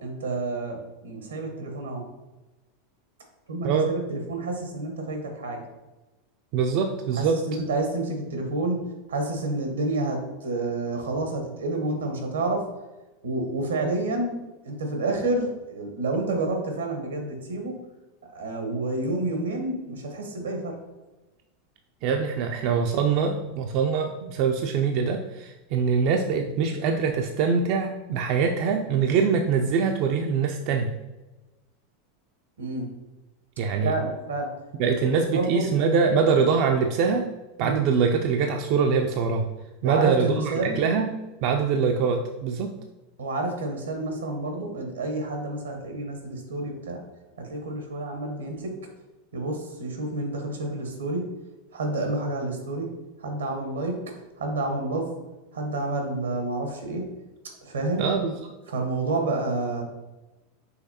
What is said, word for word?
انت سايب التليفون اهو، طول ما انت سايب اه التليفون حاسس ان انت فايتك حاجه، بالظبط حاسس ان بالظبط. انت عايز تمسك التليفون، حاسس ان الدنيا هت خلاص هتتقلب وانت مش هتعرف. و- وفعليا انت في الاخر لو انت جربت فعلا بجد تسيبه آه، ويوم يومين مش هتحس باي فرق. يا ابني احنا احنا وصلنا وصلنا بسبب السوشيال ميديا ده، ان الناس بقت مش قادرة تستمتع بحياتها من غير ما تنزلها توريها للناس التانية. امم يعني فعلا فعلا. بقت الناس وتحس ان هو بتقيس مدى ممكن. مدى رضاها عن لبسها بعدد اللايكات اللي جت على الصورة اللي هي بتصورها، مدى وعارف رضاها عن كمثال، أكلها بعدد اللايكات بالظبط. وعارف كمثال مثلا برضو اي حد مثلا هتلاقيه بينزل ستوري بتاع، هتلاقيه كل شويه عمال بيمسك يبص يشوف مين دخل شاف الستوري، حد قال له حاجه على الستوري، حد عمل لايك، حد عمل لاف، حد عمل آه، معرفش ايه، فاهم. اه بالظبط. فالموضوع بقى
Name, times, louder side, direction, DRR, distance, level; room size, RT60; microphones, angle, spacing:
voice 1, 0.0-2.0 3.5-5.6 7.1-12.6 13.2-14.4 14.6-17.7 18.2-20.8 32.6-32.9 33.8-34.5 35.0-35.6 37.6-37.8 39.8-40.8 43.2-47.0 47.4-48.7 49.3-51.2 51.7-52.9 53.2-54.0 54.4-55.1 55.5-57.0 57.6-58.1 58.7-59.8, right 2 dB, 85° right, 3 dB, 1.1 m, -29 dB
voice 2, 6.5-7.4 22.0-30.9 33.6-33.9 34.8-37.3 37.6-39.5 39.8-41.1 41.4-42.7 58.0-58.4, right 5 dB, 55° right, 3 dB, 0.4 m, -23 dB
5.6 x 3.2 x 2.8 m, 1.1 s
hypercardioid pair, 95°, 0 cm